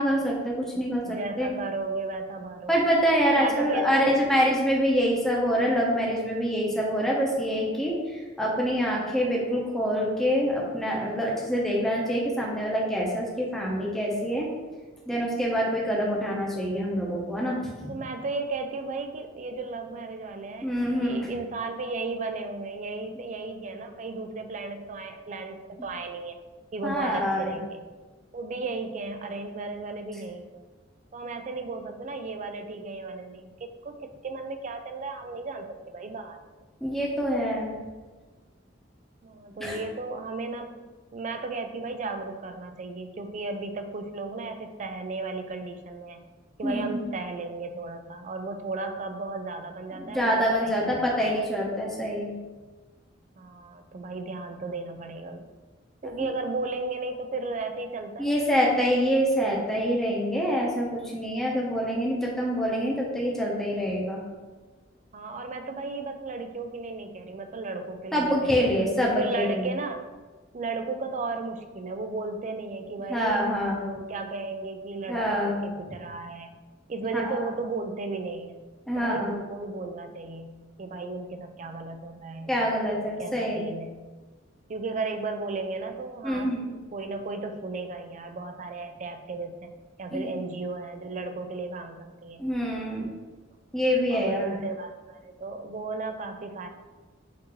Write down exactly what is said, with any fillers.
कर सकते, कुछ नहीं कर सकते। जैसा करोगे वैसा पर भरोगे। पता है यार, ऐसा आजकल कैसे अरेंज होगा? मैरिज में भी यही सब हो रहा है, लव मैरिज में भी यही सब हो रहा है। बस ये है कि अपनी आंखें बिल्कुल खोल के अपना मतलब अच्छे से देख लेना चाहिए कि सामने वाला कैसा है, उसकी फैमिली कैसी है, देन उसके बाद कोई कदम उठाना चाहिए हम लोगों को, है ना। तो मैं तो ये कहती हूँ भाई कि ये जो लव मैरिज वाले हैं, हम्म ये हम्म। इंसान भी यही बने हुए हैं, यही से यही है ना, कहीं दूसरे प्लैनेट तो आए, प्लैनेट से तो आए नहीं है कि वो हाँ बहुत अच्छे यार। रहेंगे। वो भी यही के हैं, अरेंज मैरिज वाले भी यही हैं। तो हम ऐसे नहीं बोल सकते ना ये वाले ठीक है ये वाले नहीं, किसको किसके मन में क्या चल रहा है हम नहीं जान सकते भाई बाहर। ये तो है। हाँ, तो ये तो हमें ना, मैं तो कहती हूँ भाई जागरूक करना चाहिए, क्योंकि अभी तक कुछ लोग ना ऐसे सहने वाली कंडीशन में है कि भाई हम हम्म। सह लेंगे थोड़ा सा, और वो थोड़ा कब बहुत ज्यादा बन जाता है ज्यादा बन पता ही जाता नहीं है, पता ही चलता। नहीं चलता है, सही। हाँ तो भाई ध्यान तो देना पड़ेगा, क्योंकि अगर बोलेंगे नहीं तो फिर ऐसे ही चलता है। ये सहता ही ये सहता ही रहेंगे, ऐसा कुछ नहीं है। अगर बोलेंगे नहीं, जब तक हम बोलेंगे नहीं तब तक ये चलता ही रहेगा। हाँ और मैं तो भाई ये बस लड़कियों के लिए नहीं कह रही, मैं तो लड़कों के लिए भी कह सबके रही लिए, हूँ, क्योंकि सबके लड़के लिए। ना, लड़कों का तो और मुश्किल है, वो बोलते नहीं है कि भाई हाँ वो हाँ क्या कहेंगे कि लड़का लड़के हाँ की तरह है, इस वजह से वो हाँ तो बोलते भी नहीं है। तो भाई हाँ। उनको भी बोलना चाहिए कि भाई उनके साथ क्या गलत हो रहा है, क्या गलत है, कैसा सही। सीन है। क्योंकि अगर एक बार बोलेंगे ना तो हाँ, हम्म। कोई ना कोई तो सुनेगा ही यार। बहुत सारे ऐसे एक्टिविस्ट हैं या फिर एनजीओ हैं जो लड़कों के लिए काम करती है, हम्म। ये भी तो है अगर यार। उनसे बात करें तो वो ना काफी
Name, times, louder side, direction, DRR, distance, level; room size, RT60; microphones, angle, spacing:
voice 1, 0.0-1.5 2.7-14.5 15.1-18.0 20.6-21.3 26.8-27.6 36.8-37.8 39.6-39.8 46.6-47.1 49.9-52.3 56.2-56.3 58.2-64.2 68.1-69.7 73.1-73.9 75.1-75.7 77.2-77.4 78.9-79.3 82.5-83.7 86.2-86.7 90.1-90.3 92.4-93.1 93.7-94.6, equal, ahead, -3 dB, 0.7 m, -26 dB
voice 2, 0.7-2.7 3.4-4.2 17.9-26.4 26.7-27.8 28.3-30.6 31.1-34.0 34.2-36.4 39.2-40.7 41.1-46.2 46.6-50.3 50.6-51.3 53.4-55.5 56.0-58.6 65.1-68.7 69.0-70.0 70.5-76.6 76.9-78.6 78.9-82.8 83.2-83.9 84.7-86.5 86.9-89.7 90.0-92.4 94.1-96.7, right 3 dB, 40° right, 6 dB, 0.4 m, -35 dB
5.9 x 2.6 x 3.1 m, 1.3 s
head